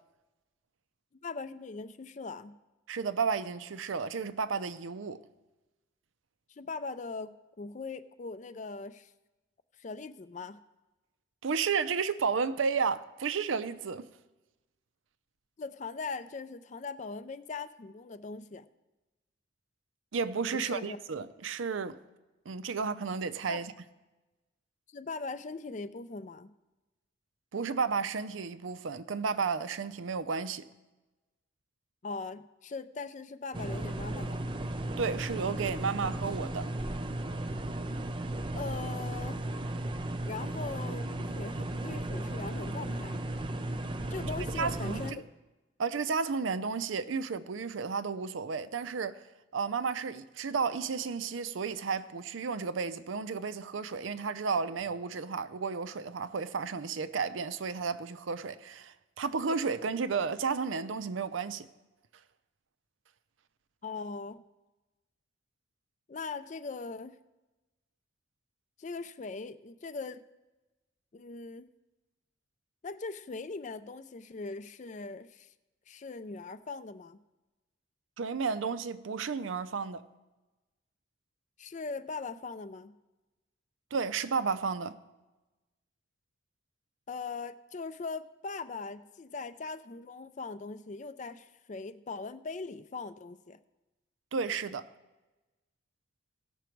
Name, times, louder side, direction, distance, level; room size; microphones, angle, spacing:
voice 1, 1.2-2.6 6.6-9.1 9.8-10.6 15.6-18.7 20.5-21.0 23.5-23.6 24.9-26.5 32.0-34.4 38.5-39.4 40.3-43.2 44.1-45.1 63.8-64.4 66.1-67.2 68.8-70.2 71.1-71.7 72.8-75.5 75.9-77.2 81.6-82.9 87.1-93.6, left 4 dB, 40° left, 0.4 m, -40 dB
voice 2, 2.9-5.2 11.4-14.0 20.1-22.0 22.5-23.7 27.5-30.6 35.0-36.7 44.5-45.2 45.8-49.2 49.5-61.7 78.2-80.0 83.9-85.0 94.3-94.9, right 5 dB, 80° right, 0.5 m, -32 dB
sound 1, 33.5-45.1, right 1 dB, 25° right, 0.4 m, -35 dB
17.0 x 6.0 x 4.6 m
head